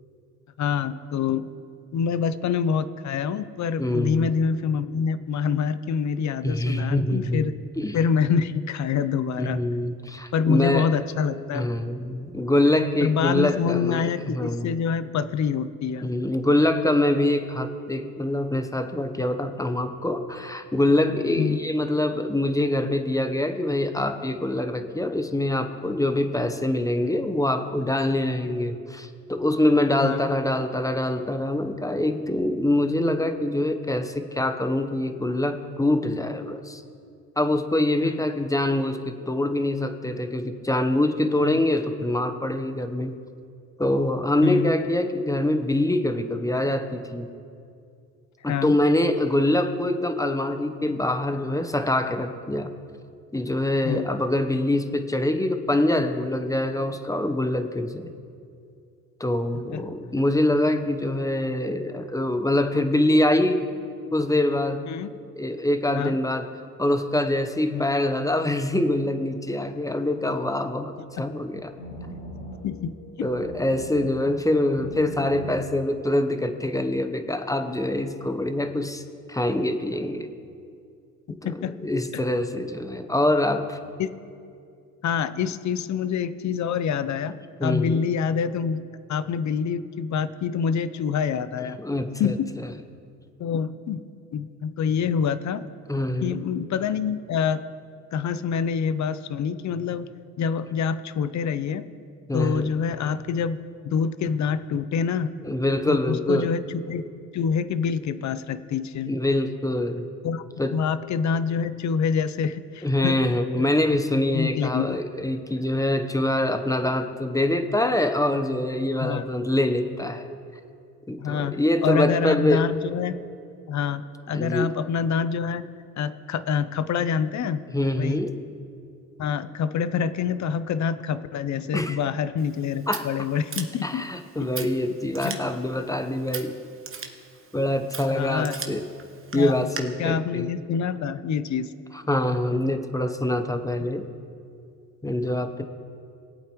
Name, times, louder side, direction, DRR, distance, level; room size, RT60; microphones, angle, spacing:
voice 1, 0.6-1.5 1.9-7.5 7.9-9.6 10.3-11.7 13.0-16.1 21.4-21.6 28.4-28.5 30.0-30.3 38.0-38.3 41.4-41.6 44.4-44.7 48.5-48.8 53.8-54.1 59.7-59.8 64.9-65.1 65.9-66.2 67.7-67.8 72.6-73.3 74.0-74.2 81.4-81.8 82.1-82.2 84.0-84.2 85.0-91.8 92.2-92.5 93.4-94.0 94.3-95.7 96.2-97.7 98.1-100.1 100.4-101.9 102.3-103.6 103.8-105.3 105.9-107.0 107.3-109.1 110.2-110.4 110.7-113.7 114.3-115.0 119.0-119.3 121.2-123.2 123.7-125.6 126.0-127.7 128.0-128.2 129.2-134.1 134.4-134.5 135.2-135.4 138.1-138.6 139.3-139.5 140.0-141.7, left 7 dB, 50° left, 15 dB, 0.6 m, -26 dB
voice 2, 3.8-4.3 6.4-7.4 7.8-8.0 9.4-10.9 11.5-14.7 16.0-36.8 37.4-43.2 43.8-47.3 48.4-52.7 53.3-58.1 59.2-63.6 64.1-64.9 65.4-66.5 66.8-71.7 73.2-79.0 79.3-80.3 81.3-83.8 87.6-88.0 91.8-92.4 95.9-96.4 102.3-102.7 105.4-106.5 109.1-110.0 110.6-110.7 112.8-120.3 121.1-122.7 124.3-124.7 127.7-128.4 131.7-132.0 132.9-133.1 133.8-136.5 137.5-138.8 139.3-140.5 142.1-144.1 145.0-145.6, left 1 dB, 10° left, 8 dB, 0.8 m, -24 dB
sound 1, 71.1-76.2, right 1 dB, 75° left, 2.1 m, -41 dB
Scissors, 132.4-139.8, right 5 dB, 35° right, 1.1 m, -40 dB
18.0 x 8.4 x 3.1 m, 2.4 s
supercardioid pair, 60°, 36 cm